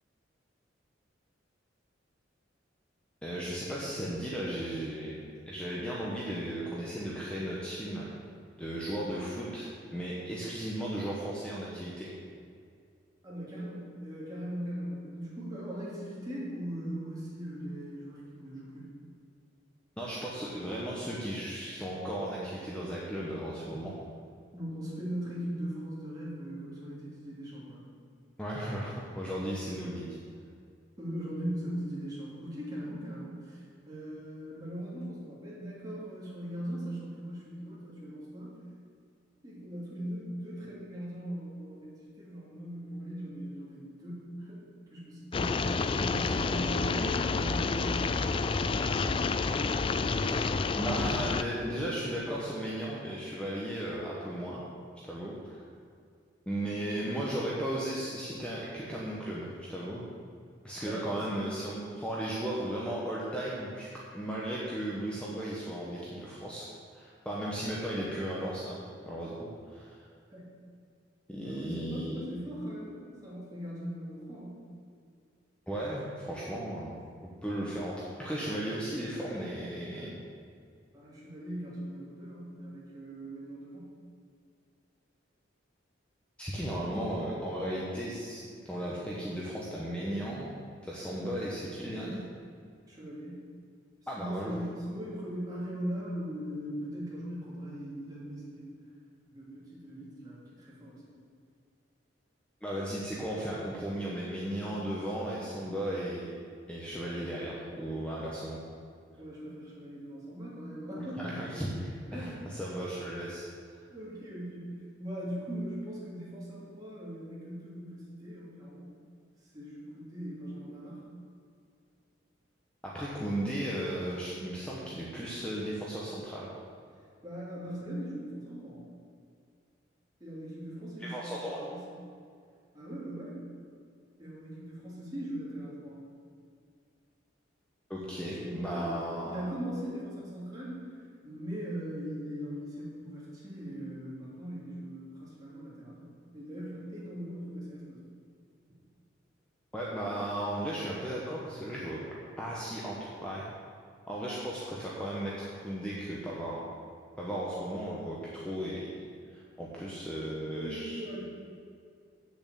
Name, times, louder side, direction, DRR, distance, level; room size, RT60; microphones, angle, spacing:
voice 1, 3.2-8.1 8.6-12.1 20.0-23.9 28.4-30.2 50.1-54.6 55.1-55.6 56.5-60.0 60.6-63.9 64.1-70.0 71.3-72.2 75.7-80.2 86.4-90.5 90.8-92.2 94.1-94.5 102.6-106.3 106.7-108.6 111.2-113.8 122.8-126.5 131.0-131.7 137.9-139.4 149.7-152.0 152.4-153.5 154.1-156.7 157.2-161.0, right 1 dB, 5° left, -6 dB, 1.2 m, -36 dB
voice 2, 13.2-18.9 24.5-27.9 31.0-38.6 39.4-48.5 57.0-57.1 60.8-61.3 70.3-70.5 71.4-74.7 80.9-84.0 86.9-87.0 92.9-93.4 94.2-98.7 99.3-101.2 109.2-111.6 112.1-112.5 113.9-119.0 119.5-121.1 127.2-128.9 130.2-132.0 132.7-133.5 134.2-136.1 138.2-140.9 141.2-148.0 160.5-161.3, equal, 20° right, -6 dB, 3.1 m, -40 dB
sound 1, 45.3-51.4, left 4 dB, 25° left, 0.3 m, -29 dB
8.1 x 7.3 x 8.4 m, 2.3 s
head